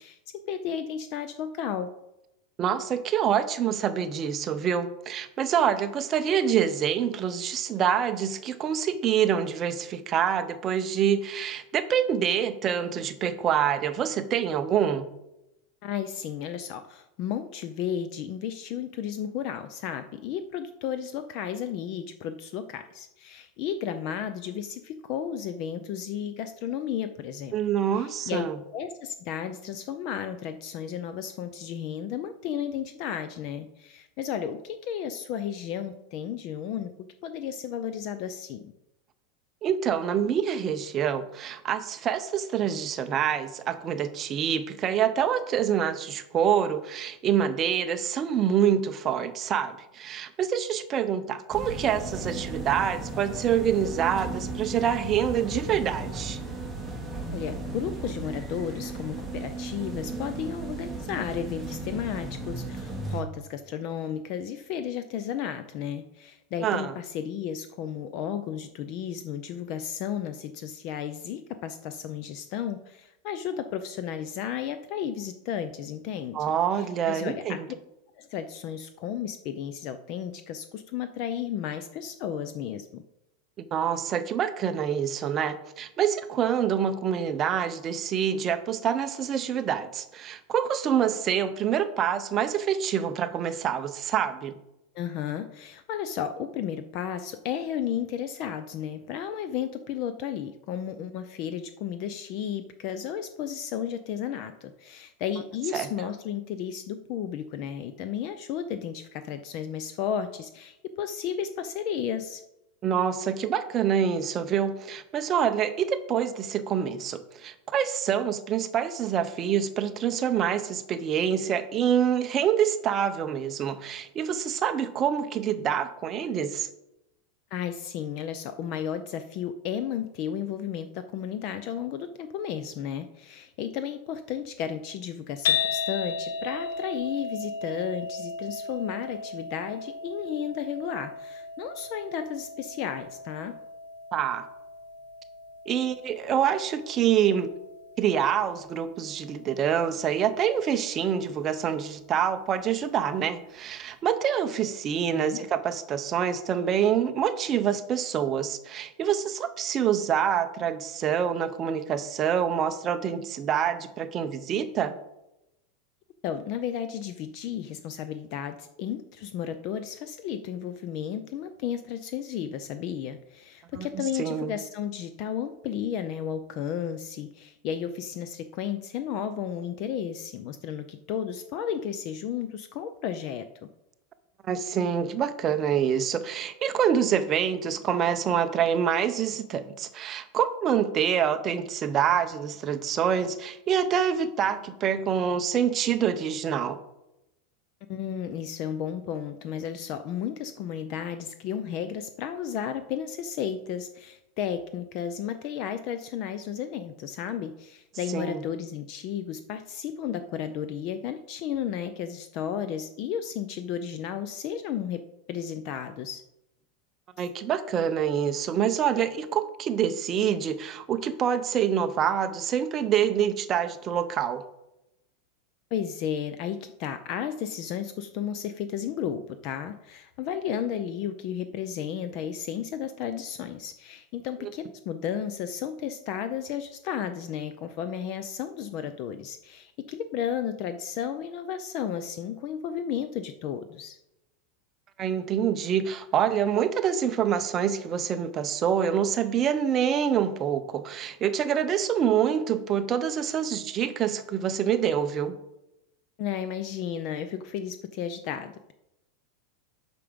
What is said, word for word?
sem perder a identidade local. Nossa, que ótimo saber disso, viu? Mas olha, gostaria de exemplos de cidades que conseguiram diversificar depois de depender tanto de pecuária. Você tem algum? Ai, sim, olha só. Monte Verde investiu em turismo rural, sabe? E produtores locais ali, de produtos locais. E Gramado diversificou os eventos e gastronomia, por exemplo. E aí, Nossa, essas cidades transformaram tradições em novas fontes de renda, mantendo a identidade, né? Mas olha, o que que a sua região tem de único que poderia ser valorizado assim? então, na minha região, as festas tradicionais, a comida típica e até o artesanato de couro e madeira são muito fortes, sabe? Mas deixa eu te perguntar, como que essas atividades podem ser organizadas para gerar renda de verdade? Olha, grupos de moradores, como cooperativas, podem organizar eventos temáticos, rotas gastronômicas e feiras de artesanato, né? Daí tem Ah, parcerias como órgãos de turismo, divulgação nas redes sociais e capacitação em gestão, ajuda a profissionalizar e atrair visitantes, entende? olha, Mas olha, entendo. apresentar as tradições como experiências autênticas costuma atrair mais pessoas mesmo. Nossa, que bacana isso, né? Mas e quando uma comunidade decide apostar nessas atividades? Qual costuma ser o primeiro passo mais efetivo para começar, você sabe? Aham. Olha só, o primeiro passo é reunir interessados, né, para um evento piloto ali, como uma feira de comidas típicas ou exposição de artesanato. Daí isso Certo. mostra o interesse do público, né, e também ajuda a identificar tradições mais fortes e possíveis parcerias. Nossa, que bacana isso, viu? Mas olha, e depois desse começo? Quais são os principais desafios para transformar essa experiência em renda estável mesmo? E você sabe como que lidar com eles? Ai, sim, olha só, o maior desafio é manter o envolvimento da comunidade ao longo do tempo mesmo, né? E aí também é importante garantir divulgação constante para atrair visitantes e transformar a atividade em renda regular, não só em datas especiais, tá? Tá. E eu acho que criar os grupos de liderança e até investir em divulgação digital pode ajudar, né? Manter oficinas e capacitações também motiva as pessoas. E você sabe se usar a tradição na comunicação mostra autenticidade para quem visita? Então, na verdade, dividir responsabilidades entre os moradores facilita o envolvimento e mantém as tradições vivas, sabia? Porque também a Sim. divulgação digital amplia, né, o alcance, e aí oficinas frequentes renovam o interesse, mostrando que todos podem crescer juntos com o projeto. Ah, sim, que bacana isso. E quando os eventos começam a atrair mais visitantes? Como manter a autenticidade das tradições e até evitar que percam o sentido original? Hum, isso é um bom ponto, mas olha só, muitas comunidades criam regras para usar apenas receitas, técnicas e materiais tradicionais nos eventos, sabe? Daí Sim. moradores antigos participam da curadoria, garantindo, né, que as histórias e o sentido original sejam representados. Ai, que bacana isso. Mas olha, e como que decide o que pode ser inovado sem perder a identidade do local? Pois é, aí que tá. As decisões costumam ser feitas em grupo, tá? Avaliando ali o que representa a essência das tradições. Então, pequenas mudanças são testadas e ajustadas, né? Conforme a reação dos moradores, equilibrando tradição e inovação, assim, com o envolvimento de todos. Ah, entendi. Olha, muitas das informações que você me passou, eu não sabia nem um pouco. Eu te agradeço muito por todas essas dicas que você me deu, viu? Ah, imagina, eu fico feliz por ter ajudado.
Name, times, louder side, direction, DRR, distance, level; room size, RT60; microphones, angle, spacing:
voice 1, 0.0-1.9 15.8-27.6 27.9-28.4 28.7-36.9 37.2-38.7 57.3-76.5 76.8-77.8 78.2-83.0 94.9-112.4 127.5-143.6 155.1-155.4 166.2-183.5 197.9-216.2 225.7-244.0 256.2-258.7, left 9 dB, 35° left, 10 dB, 0.4 m, -33 dB
voice 2, 2.6-15.1 27.5-28.6 39.6-56.4 66.6-66.9 76.3-77.7 83.6-94.6 105.7-105.9 112.8-126.7 144.1-144.5 145.7-147.5 148.0-164.9 173.8-173.9 174.1-174.5 184.4-196.8 208.1-208.4 217.2-224.4 245.0-255.4, right 8 dB, 20° right, 9 dB, 0.6 m, -26 dB
sound 1, 51.5-63.2, right 3 dB, 5° right, 1.1 m, -35 dB
sound 2, 135.4-151.7, left 6 dB, 75° left, 0.8 m, -36 dB
8.7 x 5.9 x 5.1 m, 0.89 s
supercardioid pair, 175°, 0 cm